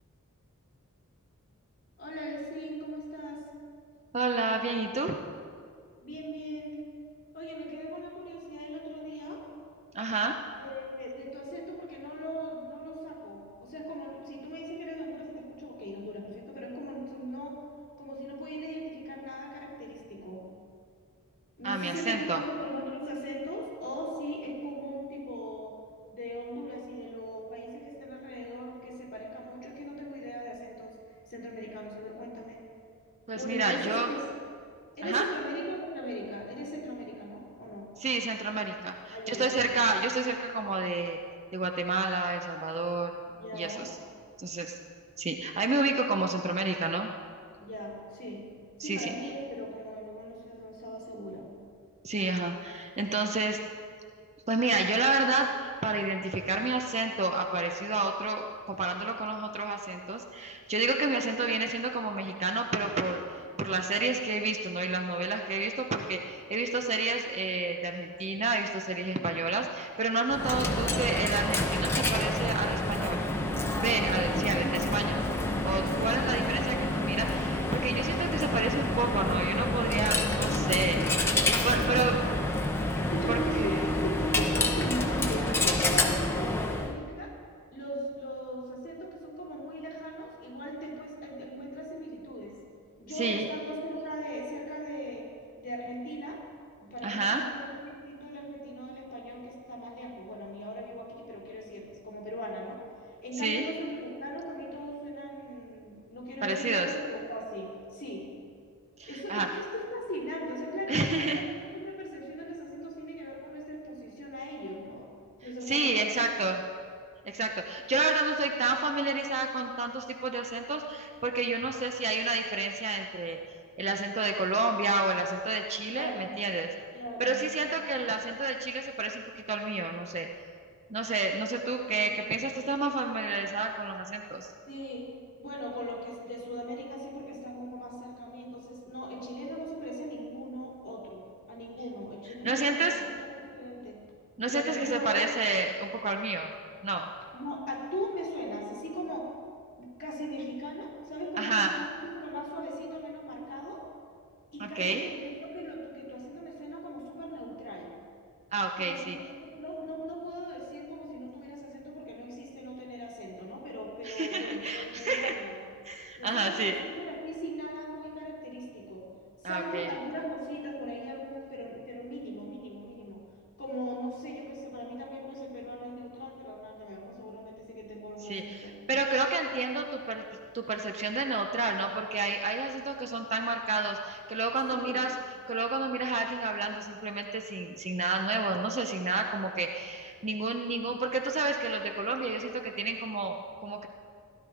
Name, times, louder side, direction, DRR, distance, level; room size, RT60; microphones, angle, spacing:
voice 1, 2.0-3.5 6.0-6.9 7.3-9.5 10.5-17.6 18.0-20.5 21.6-25.8 26.1-30.9 31.3-32.6 33.3-34.2 35.0-37.9 39.1-39.7 43.3-43.9 47.6-48.5 48.8-51.5 70.5-70.8 76.1-76.4 80.0-80.9 81.6-82.3 82.9-87.3 87.7-92.5 93.0-95.3 95.6-96.4 96.8-102.8 103.0-108.3 109.1-115.1 115.4-116.2 125.9-126.4 126.9-127.4 131.9-132.8 134.7-135.1 135.4-144.0 144.5-145.4 147.3-149.3 149.8-153.8 154.5-157.9 158.8-165.6 166.2-169.1 169.4-173.2 173.6-178.8 184.7-185.0, equal, 40° left, -3 dB, 3.8 m, -39 dB
voice 2, 4.1-5.2 9.9-10.4 21.6-22.4 33.3-34.1 35.0-35.3 38.0-41.2 41.5-43.2 43.5-43.9 44.4-44.8 45.2-47.1 48.8-49.1 52.0-53.6 54.5-63.2 63.6-73.2 73.8-75.2 75.6-81.0 81.4-82.2 83.3-83.8 93.2-93.5 97.0-97.4 103.4-103.6 106.4-106.9 109.0-109.5 110.9-111.4 115.7-116.6 117.2-123.4 123.8-126.7 127.2-130.3 130.9-134.5 142.4-143.0 144.4-146.5 146.8-147.1 151.4-151.8 154.6-155.1 158.5-159.2 164.0-165.3 165.9-166.8 169.4-169.9 178.2-180.2 180.5-185.2 185.5-193.9, right 3 dB, 30° right, 5 dB, 0.7 m, -30 dB
Coin (dropping), 70.3-86.9, left 1 dB, 10° left, 0.9 m, -29 dB
16.5 x 12.0 x 4.9 m, 2.2 s
head